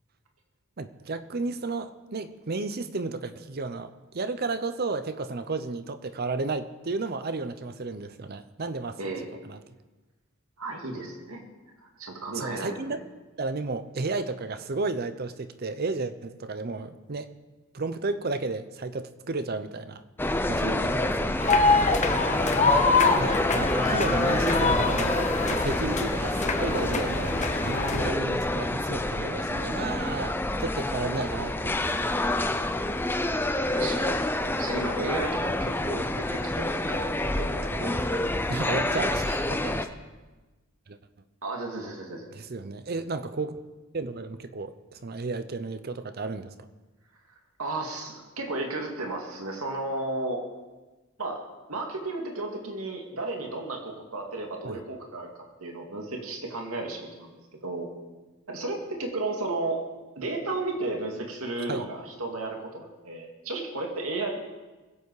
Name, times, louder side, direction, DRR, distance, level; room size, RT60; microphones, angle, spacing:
voice 1, 0.8-9.0 9.5-9.6 12.3-13.0 13.4-17.3 17.7-20.0 20.4-21.4 22.7-31.7 37.7-37.8 38.5-39.9 40.9-41.0 42.3-43.6 43.9-46.5 54.6-54.8 61.7-61.9, right 3 dB, 45° right, 12 dB, 0.6 m, -33 dB
voice 2, 9.0-9.3 10.6-11.4 11.8-13.0 20.6-20.9 22.2-22.4 33.7-34.3 34.6-38.3 41.4-42.3 47.6-50.4 51.2-51.4 51.7-57.3 57.6-57.9 58.5-59.8 60.2-64.3, right 2 dB, 80° right, 1 dB, 2.2 m, -34 dB
sound 1, 20.2-39.9, left 1 dB, 10° left, 0.5 m, -28 dB
sound 2, 21.4-28.1, left 4 dB, 30° left, 1.0 m, -25 dB
21.5 x 8.2 x 4.8 m, 1.2 s
head